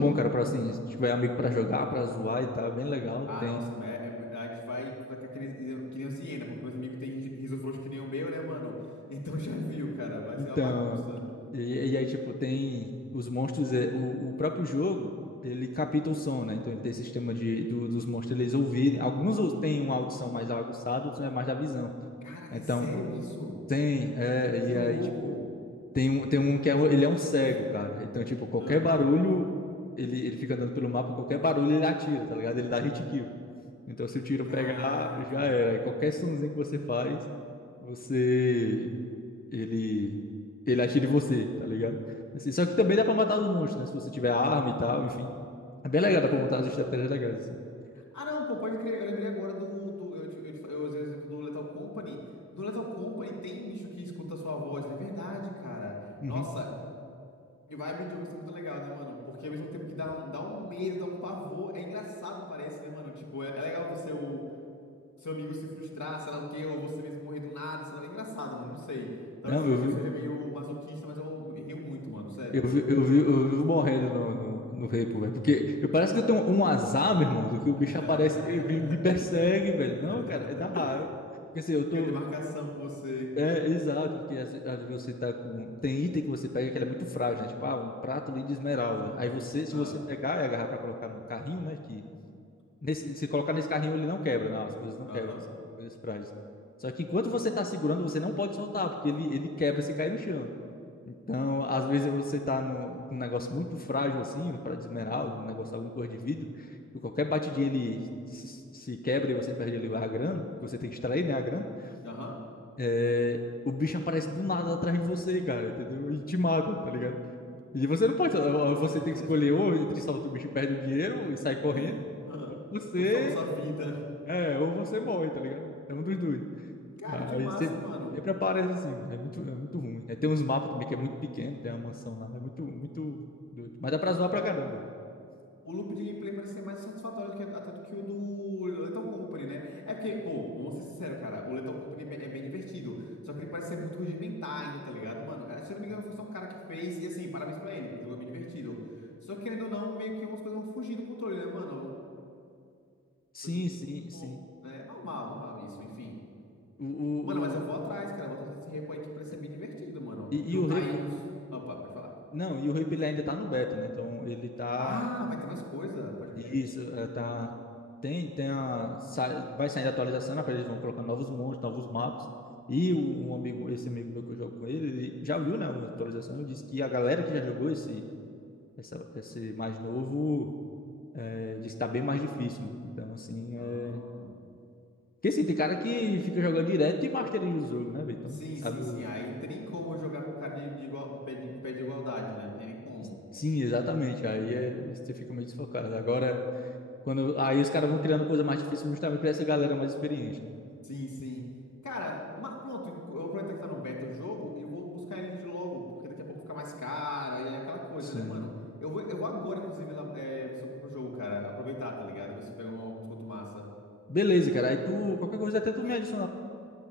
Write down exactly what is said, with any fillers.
bom, cara, pra assim, se tiver amigo pra jogar, pra zoar e tal, é bem legal, Ah, nossa, tem. mas é, é- a gente vai, vai ter aquele que nem o Siena, porque meus amigos têm ri- riso frouxo que nem o meu, né, mano? Então já viu, cara, vai ser uma Então, bagunça. e, e aí, tipo, tem os monstros, é, o, o próprio jogo, ele capta o som, né? Então ele tem esse sistema de, do- dos monstros eles ouvirem. Alguns têm uma audição mais aguçada, outros é mais da visão. Caraca, é Então, sério isso? tem, é, Que e aí, tipo, louco! tem um, tem um que é, o- ele é um cego, cara. Então, tipo, qualquer Ah, barulho, ele, ele fica andando pelo mapa, qualquer barulho ele atira, tá ligado? Ele dá hit kill. Então, se o tiro pegar, já caraca. era. E qualquer sonzinho que você faz, você. Ele. Ele atira em você, tá ligado? Assim, só que também dá pra matar os monstros, né? Se você tiver arma e tal, enfim. É bem legal, dá pra montar as estratégias legais, assim. Ah, não, pô, pode crer. Eu lembrei agora do. do eu, te- eu, te- eu usei o exemplo do Lethal Company. No Lethal Company tem bicho que escuta a sua voz, é verdade, cara. Uhum. Nossa, e vibe de jogo assim muito legal, né, mano? Porque ao mesmo tempo que dá um, dá um medo, dá um pavor, é engraçado, parece, né, mano? Tipo, é, é legal ver seu, seu amigo se frustrar, sei lá o quê, ou você mesmo morrer do nada, sei lá, é engraçado, mano, não sei. Talvez Não, eu seja, eu vi, seja meio masoquista, mas eu rio muito, mano, eu sério. vi, eu vi, eu vivo morrendo no, no, no Repo, velho. Porque eu parece que eu tenho um azar, meu irmão, do que o bicho aparece e me, me persegue, velho. Não, cara, é da raiva. Porque assim, eu Quer ter tô. marcação com você. É, exato, porque às, às vezes você tá com. Tem item que você pega que ele é muito frágil, né? Tipo, ah, um prato ali de esmeralda. Aí você, se você Ah, pegar e agarrar pra colocar no carrinho, né? Que nesse, se colocar nesse carrinho ele não quebra, não, as coisas não quebram, aham. são coisas frágeis. Só que enquanto você tá segurando, você não pode soltar, porque ele, ele quebra se cair no chão. Então, às vezes você tá no, com um negócio muito frágil assim, um prato de esmeralda, um negócio, alguma coisa de vidro, e qualquer batidinha ele se, se quebra e você perde ali a grana, que você tem que extrair, né, a grana. Aham. É, o bicho aparece do nada atrás de você, cara, entendeu? E te mata, tá ligado? E você não pode, você tem que escolher ou entre salvar o bicho e perde o dinheiro e sai correndo, ou Ou salva você, sua vida. é, ou você morre, tá ligado? É um dos dois. Cara, que Aí massa, sempre, mano. sempre aparece assim, é muito, é muito ruim. É, tem uns mapas também que é muito pequeno, tem uma mansão lá, é muito, muito doido. Mas dá pra zoar pra caramba, velho. O loop de gameplay parece ser mais satisfatório do que, até do que o do Lethal Company, né? É porque, pô, vamos ser sinceros, cara, o Lethal Company é bem é bem divertido. Só que ele parece ser muito rudimentar ainda, tá ligado, mano? Eh, Se eu não me engano, foi só um cara que fez, e assim, parabéns pra ele, porque o jogo é bem divertido. Só que, querendo ou não, meio que umas coisas vão fugir do controle, né, mano? Sim, sim, sim. É normal, normal isso, enfim. O, Mano, o, mas eu o, vou atrás, cara. Eu vou atrás desse repo aí que parece ser bem divertido, mano. e, e o Juntar aí Repo, uns. Opa, pode falar. não, e o Repo ele ainda tá no beta, né? Então ele tá. Ah, vai ter mais coisa, pode crer. Isso, é, tá. Tem, tem a, sai- vai saindo a atualização, né? Eles vão colocando novos monstros, novos mapas. E o- um amigo, esse amigo meu que eu jogo com ele, ele já viu, né? Uma atualização. Ele disse que a galera que já jogou esse, essa, esse mais novo é, disse que tá bem mais difícil. Então, assim, é. Ah. Porque assim, tem cara que fica jogando direto e masteriza o jogo, né, velho? Então, Sim, sabe sim, sim. o. Aí não tem nem como jogar com cara de, de igual, pé de, pé de igualdade, né? Não tem nem como. Sim, exatamente. Aí é, você fica meio desfocado. Agora, quando. Aí os caras vão criando coisa mais difícil justamente pra essa galera mais experiente, né? Sim, sim. Cara, mas pronto, eu vou aproveitar que tá no beta o jogo e vou buscar ele de logo, porque daqui a pouco fica mais caro, aí é aquela coisa, né, Sim. mano? Eu vou, eu vou agora, inclusive, lá, é, ver se eu compro o jogo, cara. Aproveitar, tá ligado? Ver se pega um desconto massa. Beleza, cara. Aí tu, qualquer coisa até tu me adiciona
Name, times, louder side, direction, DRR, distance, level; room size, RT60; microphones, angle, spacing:
voice 1, 0.0-3.6 10.4-11.0 11.5-15.1 15.4-21.9 22.5-22.9 23.7-25.3 25.9-29.5 30.0-33.3 33.9-37.2 37.8-38.9 39.5-40.2 40.7-42.0 42.3-45.3 45.8-47.6 56.2-56.5 69.5-70.0 72.5-81.0 81.5-82.2 83.4-92.0 92.8-95.3 95.8-96.2 96.8-100.5 101.1-106.7 106.9-108.0 108.3-111.9 112.8-117.2 117.7-121.9 122.7-123.4 124.3-126.5 127.1-127.7 128.2-133.2 133.5-134.9 153.3-154.4 156.8-157.6 160.3-161.0 162.3-165.0 166.4-167.5 168.0-172.1 172.7-178.0 178.8-180.5 181.1-184.0 185.2-189.1 193.3-196.4 197.0-200.4 208.1-208.4 214.1-216.3, left 2 dB, 30° left, 5 dB, 1.0 m, -29 dB
voice 2, 3.3-8.7 9.1-11.2 22.2-23.6 24.7-25.5 28.6-28.8 34.4-35.5 46.3-46.4 48.1-52.2 52.5-55.9 56.3-56.7 57.7-64.4 65.2-69.1 69.4-72.7 77.7-79.1 80.0-81.0 81.9-83.3 89.7-90.0 95.1-95.4 112.0-112.4 118.7-119.3 121.7-122.0 122.3-122.5 122.9-124.0 127.0-128.1 135.6-151.9 153.4-153.7 154.1-154.3 154.6-156.1 157.2-161.1 161.5-162.1 164.6-166.6 183.6-184.3 188.3-193.2 200.8-201.4 201.8-208.5 208.8-213.7, left 2 dB, 85° left, -2 dB, 2.6 m, -37 dB
18.5 x 6.7 x 9.5 m, 2.3 s
wide cardioid pair, 60°, 29 cm